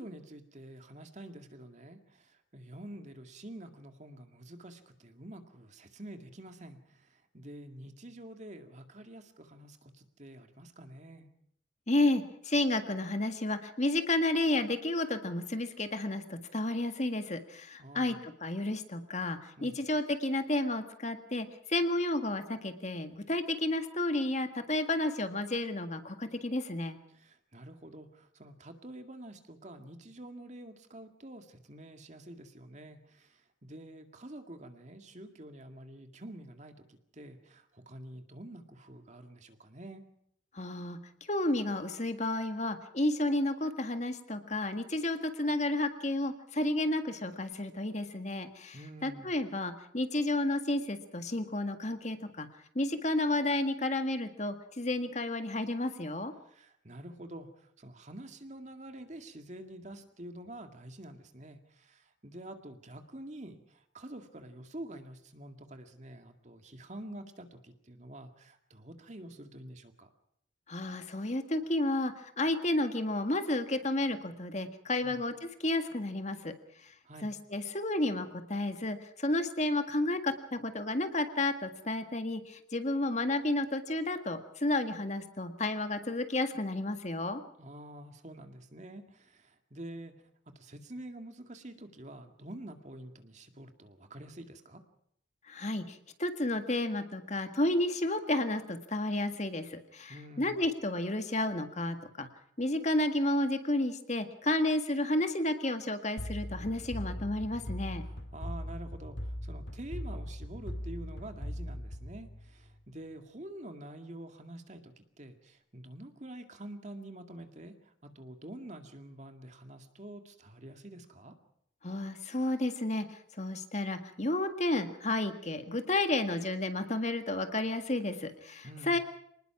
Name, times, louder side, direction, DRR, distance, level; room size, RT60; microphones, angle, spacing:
voice 1, 0.0-11.3 17.8-18.2 19.6-19.8 27.1-40.0 48.7-49.3 56.5-70.1 75.0-75.2 77.0-77.3 87.6-90.1 90.5-94.8 100.1-100.6 108.0-121.3 128.6-129.0, right 1 dB, 40° right, 7 dB, 2.1 m, -47 dB
voice 2, 11.9-27.0 40.5-41.0 41.3-52.5 52.8-56.3 70.7-76.5 76.8-76.9 77.2-87.4 95.5-102.3 102.6-108.0 121.8-129.0, left 2 dB, 35° left, 8 dB, 1.8 m, -31 dB
sound 1, 106.2-112.8, equal, 70° left, 2.7 m, -40 dB
26.0 x 20.0 x 5.9 m, 0.69 s
head